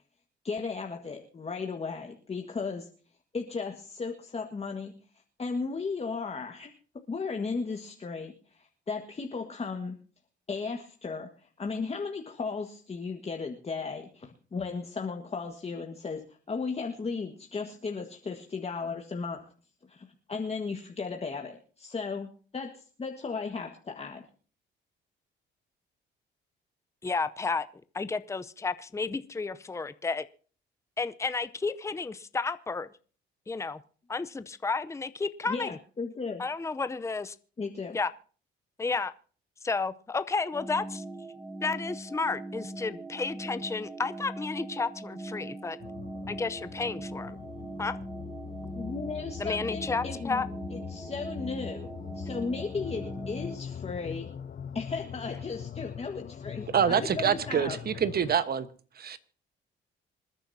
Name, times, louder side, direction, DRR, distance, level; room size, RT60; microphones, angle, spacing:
voice 1, 0.4-2.9 3.3-4.9 5.4-6.7 7.1-10.0 10.5-19.4 19.9-24.2 35.5-36.4 37.6-38.0 48.7-51.9 52.1-54.3 54.7-57.8, left 4 dB, 30° left, 2 dB, 1.6 m, -35 dB
voice 2, 27.0-27.7 27.9-30.3 31.0-32.9 33.5-33.8 34.1-35.8 36.4-37.4 37.9-38.1 38.8-39.1 39.6-41.0 41.6-45.8 46.3-47.4 47.8-48.0 49.4-50.5, left 4 dB, 15° left, 13 dB, 0.7 m, -32 dB
sound 1, 40.5-53.6, right 2 dB, 15° right, 1.2 m, -41 dB
sound 2, 45.8-58.4, left 8 dB, 45° left, 0.9 m, -42 dB
voice 3, 56.7-58.7 59.0-59.2, right 8 dB, 50° right, 12 dB, 1.2 m, -26 dB
26.5 x 10.0 x 2.8 m, 0.40 s
cardioid pair, 90°, 20 cm